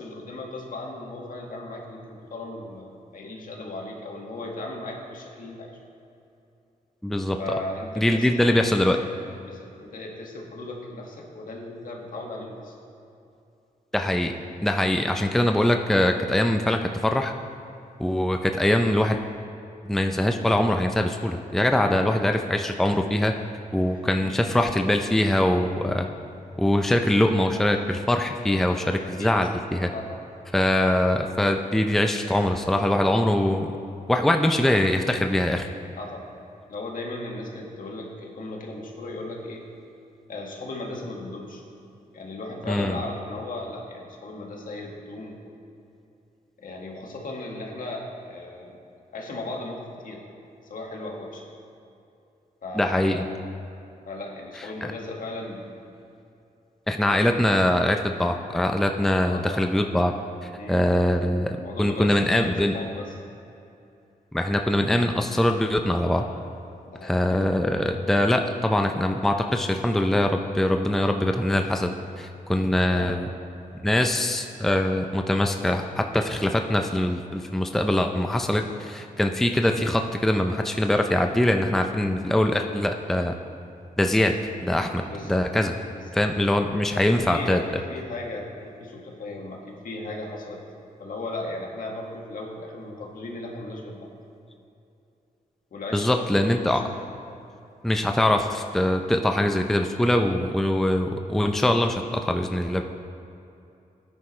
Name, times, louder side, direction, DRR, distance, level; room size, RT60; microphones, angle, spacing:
voice 1, 0.0-2.9 3.1-5.7 7.4-8.7 9.4-12.8 18.3-18.5 21.8-21.9 23.9-24.3 28.5-28.6 29.0-29.6 29.9-30.2 30.5-30.7 36.0-36.3 36.7-39.6 40.3-41.6 42.1-45.5 46.6-48.8 49.1-50.2 50.7-51.4 52.6-53.3 54.1-55.8 59.3-59.7 60.6-60.9 61.6-63.1 66.9-67.2 72.9-73.2 85.0-85.4 85.9-86.0 86.9-90.6 91.0-94.1 95.7-96.8, left 2 dB, 65° left, -1 dB, 1.8 m, -36 dB
voice 2, 7.0-7.4 8.0-9.0 13.9-14.4 14.6-17.3 18.0-19.2 19.8-23.3 23.7-26.1 26.6-29.9 30.5-33.7 34.1-35.7 42.7-43.0 52.7-53.2 54.8-54.9 56.9-60.1 60.4-62.8 64.3-66.2 67.0-73.3 73.8-83.3 84.0-84.3 84.6-85.7 86.1-87.6 95.9-96.8 97.8-102.8, left 1 dB, ahead, 4 dB, 0.5 m, -23 dB
17.0 x 9.9 x 3.2 m, 2.7 s
wide cardioid pair, 120°, 15 cm